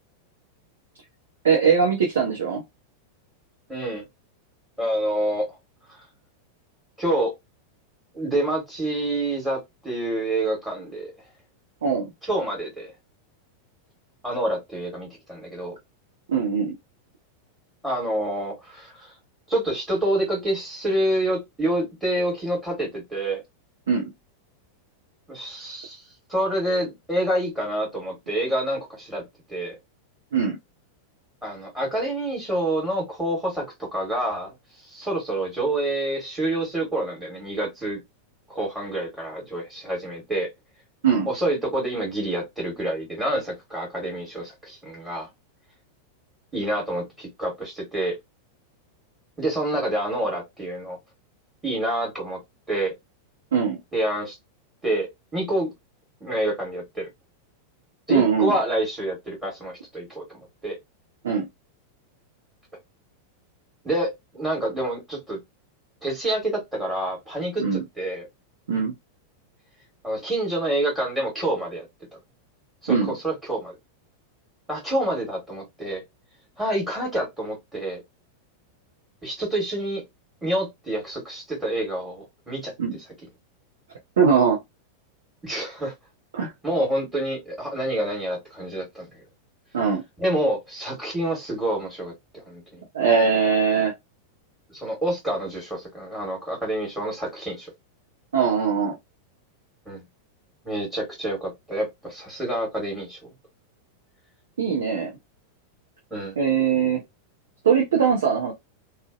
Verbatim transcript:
え、映画見てきたんでしょ？うん。あの、今日、出町座っていう映画館で、うん。今日までで、アノーラっていう映画見てきたんだけど、うんうん。あの、ちょっと人とお出かけするよ予定を昨日立ててて、うん。それで映画いいかなと思って映画何個か調べてて、うん。あの、アカデミー賞の候補作とかが、そろそろ上映終了する頃なんだよね。にがつこう半ぐらいから上映し始めて、うん。遅いとこで今ギリやってるぐらいで何作かアカデミー賞作品がいいなと思ってピックアップしてて、で、その中でアノーラっていうのいいなと思ってうん。提案して、にこの映画館でやってる。で、うんうんいっこは来週やってるからその人と行こうと思って。うん。で、なんかでもちょっと徹夜明けだったからパニクっちゃって、うん。あの近所の映画館でも今日までやってた。それ、うんそれは今日まで。あ、今日までだと思って、あ、行かなきゃと思って、人と一緒に見ようって約束してた映画を見ちゃっうんて先に。あもう本当にあ何が何やらって感じだったんだけど。あうん。でも作品はすごい面白かった、本当に。えそのオスカーの受賞作なの、あのアカデミー賞の作品賞。ー。うんうんうん。うん。めちゃくちゃ良かった。やっぱさすがアカデミー賞。いいね。うん。えー、ストリップダンサーの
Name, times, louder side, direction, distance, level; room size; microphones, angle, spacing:
voice 1, 1.4-2.6 11.8-12.1 16.3-16.8 23.9-24.1 30.3-30.6 41.0-41.3 53.5-53.8 58.1-58.6 61.2-61.4 67.6-67.8 68.7-68.9 72.9-73.1 82.8-83.0 84.2-84.6 86.3-86.5 89.7-90.0 92.9-93.9 98.3-98.9 104.6-105.1 106.4-107.0 107.6-108.5, right 6 dB, 65° right, 0.5 m, -21 dB
voice 2, 3.7-4.1 4.8-5.5 7.0-7.3 8.1-11.1 12.3-12.9 14.2-15.8 17.8-19.1 19.5-23.4 25.3-26.0 26.3-29.2 29.5-29.7 31.4-34.5 34.9-38.0 38.5-40.5 41.3-45.3 46.5-48.1 49.4-51.0 51.6-52.4 52.7-52.9 53.9-54.3 54.8-55.7 56.2-57.1 58.1-60.8 63.8-65.4 66.0-68.3 70.0-71.8 72.8-73.0 73.2-73.7 74.7-76.0 76.6-78.0 79.2-80.0 80.4-82.7 85.4-85.9 86.6-89.2 90.2-92.8 94.7-97.7 99.8-100.0 100.6-103.2 106.1-106.3, right 1 dB, 10° right, 1.2 m, -27 dB
2.5 x 2.0 x 2.4 m
figure-of-eight pair, 90°, 0 cm